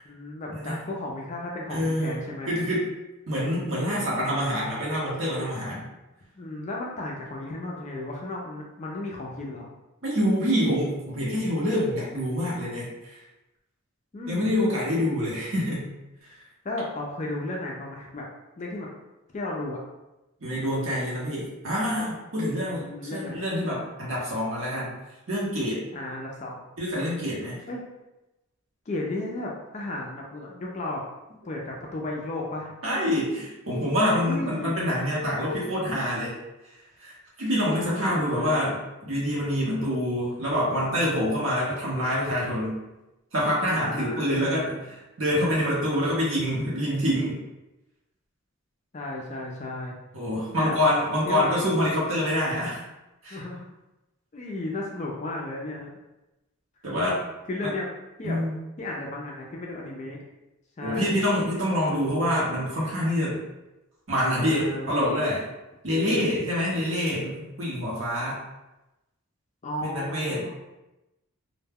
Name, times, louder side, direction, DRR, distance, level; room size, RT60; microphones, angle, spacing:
voice 1, 0.0-2.6 6.4-9.7 14.1-14.5 16.6-18.3 18.6-18.9 19.3-19.8 22.5-23.5 25.9-26.6 27.7-27.8 28.9-31.0 31.4-32.7 34.2-34.9 37.8-38.6 43.7-44.8 45.4-45.5 48.9-50.0 50.5-50.8 51.3-51.5 53.3-53.7 54.3-55.9 57.5-57.9 58.2-58.4 58.8-60.2 60.8-61.2 64.2-64.9 65.9-66.3 69.6-70.5, left 2 dB, 30° left, -2 dB, 0.3 m, -34 dB
voice 2, 1.7-2.1 2.5-2.8 3.3-5.8 10.0-13.2 14.3-15.9 20.4-22.8 23.1-24.9 25.3-25.8 26.8-27.6 32.8-36.3 37.0-38.7 39.0-42.8 43.3-44.6 45.2-47.4 50.1-52.8 53.2-53.4 56.8-57.2 57.6-57.7 58.2-58.6 60.8-63.4 64.1-65.5 65.8-68.4 69.8-70.4, equal, 60° right, -6 dB, 0.7 m, -26 dB
2.1 x 2.1 x 3.4 m, 0.99 s
head